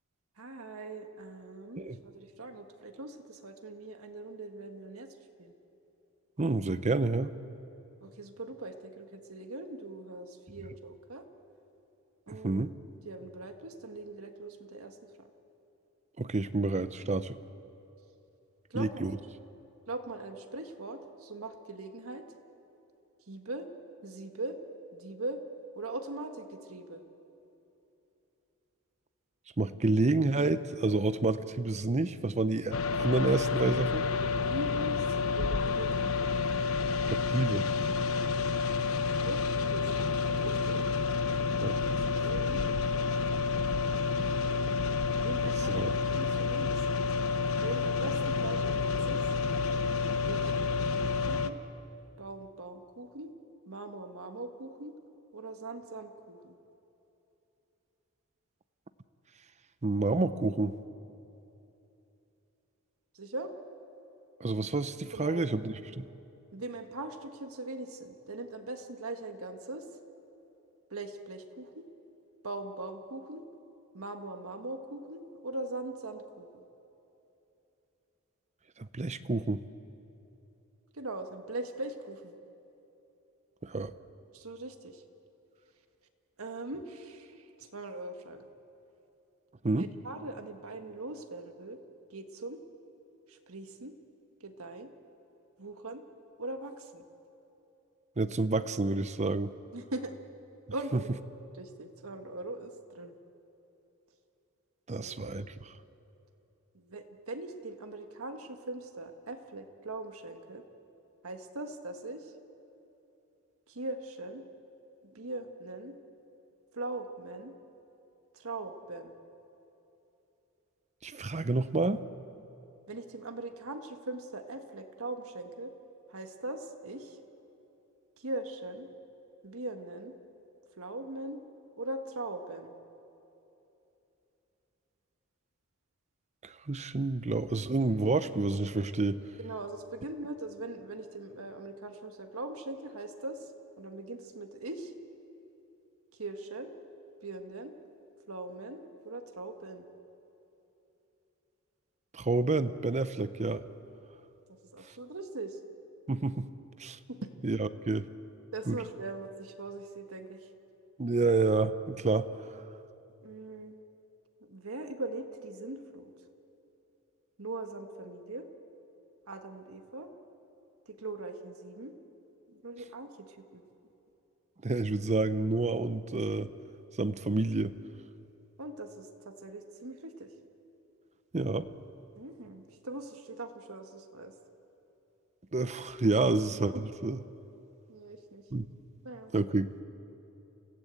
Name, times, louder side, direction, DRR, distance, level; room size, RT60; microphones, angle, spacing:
voice 1, 0.4-5.1 5.4-5.5 8.0-11.2 12.3-12.7 13.0-14.9 18.7-19.2 19.9-22.2 23.3-23.7 24.0-24.6 24.9-25.4 25.8-27.0 34.5-36.3 39.2-40.8 42.1-42.8 45.2-45.8 46.1-47.0 47.6-49.2 50.2-50.5 50.9-51.6 52.2-53.3 53.7-54.9 55.3-56.4 63.2-63.5 65.1-65.5 66.5-69.8 70.9-71.9 72.4-73.4 73.9-76.4 81.0-82.3 84.3-84.9 86.4-87.3 87.7-88.5 89.8-91.8 92.1-92.6 93.5-93.9 94.4-94.9 95.6-96.0 96.4-97.0 99.7-100.1 100.7-101.1 101.6-103.1 104.9-105.4 106.9-110.6 111.2-112.2 113.7-114.4 115.1-115.9 116.7-117.5 118.4-119.1 122.9-125.7 126.1-127.1 128.2-128.9 129.4-130.1 130.8-131.4 131.8-132.7 139.4-143.4 143.8-144.9 146.2-146.7 147.2-147.7 148.3-149.8 154.7-155.5 157.2-157.3 158.5-160.4 163.2-163.7 164.5-166.0 167.4-168.5 169.3-170.1 171.0-171.9 172.6-173.1 173.5-173.6 178.6-180.3 182.2-184.3 186.7-186.8 187.9-188.4 189.0-189.3, right 2 dB, 85° right, 6 dB, 1.6 m, -40 dB
voice 2, 6.4-7.3 12.3-12.7 16.2-17.4 18.7-19.2 29.6-34.1 37.1-37.7 41.6-41.8 45.6-45.9 59.8-60.7 64.4-66.1 78.8-79.6 83.6-83.9 89.6-89.9 98.2-99.5 100.9-101.0 104.9-105.7 121.0-122.0 136.4-139.2 152.1-153.6 156.1-156.5 156.8-157.0 157.4-158.1 158.7-158.8 161.0-162.3 162.5-162.6 174.6-176.5 177.0-177.7 181.3-181.7 185.5-187.2 188.5-188.7 189.3-189.7, right 3 dB, 35° right, 12 dB, 0.7 m, -29 dB
sound 1, 32.7-51.5, left 4 dB, 70° left, 0.9 m, -29 dB
28.5 x 15.5 x 8.3 m, 2.9 s
head